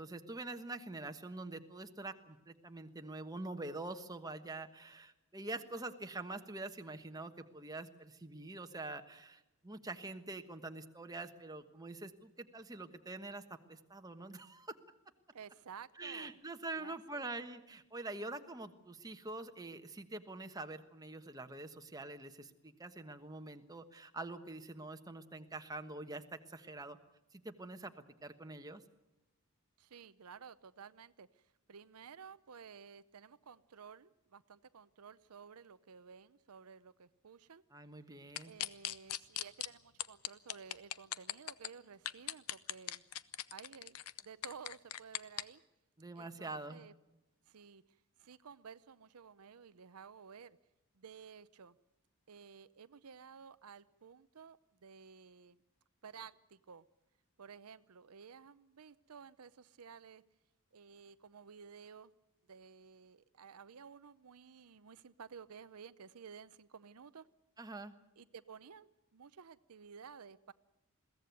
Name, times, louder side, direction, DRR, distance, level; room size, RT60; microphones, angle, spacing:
voice 1, 0.0-14.8 16.0-27.0 27.3-27.9 28.2-28.8 37.7-38.5 46.0-46.8 67.6-67.9, right 2 dB, 15° right, 7 dB, 1.2 m, -45 dB
voice 2, 15.3-16.4 16.7-17.4 29.8-37.6 38.4-43.0 43.5-45.6 46.1-46.9 47.5-47.8 48.2-50.6 51.0-51.8 52.3-55.6 56.0-56.8 57.4-60.2 60.7-62.1 62.5-67.3 68.2-70.5, right 6 dB, 85° right, 14 dB, 0.7 m, -54 dB
sound 1, 38.4-39.7 40.0-41.7 42.1-45.4, left 13 dB, 90° left, 0.7 m, -39 dB
22.0 x 16.5 x 9.4 m, 0.95 s
head